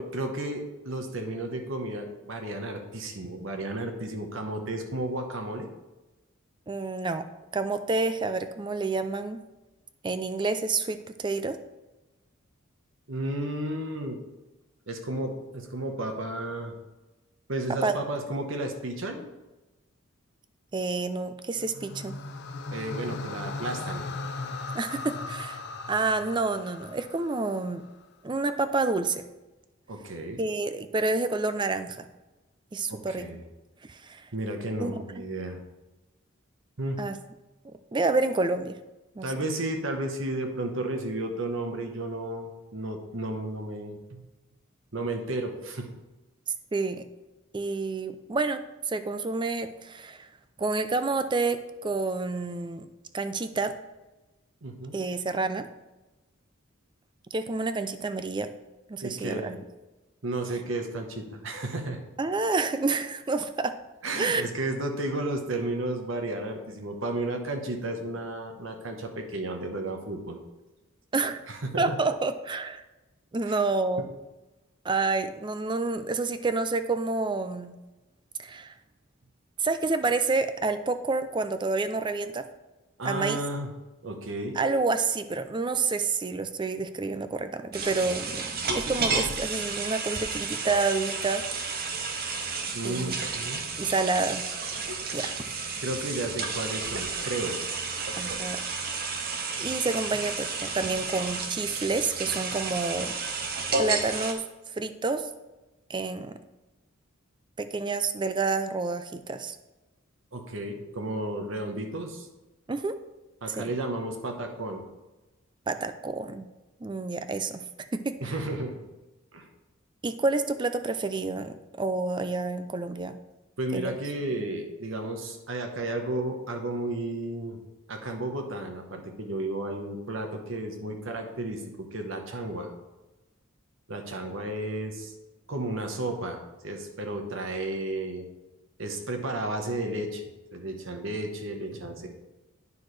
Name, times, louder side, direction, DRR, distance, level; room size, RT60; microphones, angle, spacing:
voice 1, 0.0-5.7 13.1-14.2 14.9-16.7 17.5-19.2 22.7-24.0 29.9-30.4 32.9-33.4 34.3-35.6 36.8-37.0 39.2-44.2 44.9-45.9 54.6-55.0 59.0-59.6 60.2-62.1 64.0-70.4 71.5-72.0 73.4-73.6 83.0-83.7 84.0-84.6 92.7-93.6 95.8-97.6 110.3-112.3 113.4-114.8 118.2-118.8 119.3-119.5 123.6-127.6 127.9-132.7 133.9-135.1 135.5-138.3 138.8-142.1, right 1 dB, 65° right, 4 dB, 1.1 m, -33 dB
voice 2, 6.7-7.2 7.5-9.4 10.0-11.6 17.8-18.0 20.7-22.1 24.7-25.6 25.9-27.8 28.2-29.2 30.4-32.1 32.7-33.3 33.8-34.3 34.8-34.9 37.0-37.2 37.6-38.8 39.2-39.3 46.7-47.1 47.5-48.6 48.9-50.3 50.6-52.9 53.1-53.8 54.9-55.7 57.3-58.5 58.9-59.6 62.2-63.8 64.2-64.5 71.1-71.4 71.8-72.8 73.3-74.0 74.8-77.7 78.4-78.7 79.6-82.5 83.0-83.4 84.5-91.4 91.7-91.8 92.8-93.2 93.8-94.4 95.1-95.3 98.2-98.6 99.6-103.1 103.8-105.3 105.9-106.4 107.6-109.6 112.7-113.0 113.5-113.7 115.7-116.5 116.8-117.6 117.9-118.3 120.0-123.2 123.7-123.9, right 3 dB, 20° right, 11 dB, 0.4 m, -29 dB
sound 1, 21.6-27.9, left 3 dB, 55° left, 0.6 m, -38 dB
sound 2, 87.7-104.3, right 4 dB, 45° right, 0.8 m, -32 dB
9.7 x 6.2 x 3.3 m, 1.1 s
head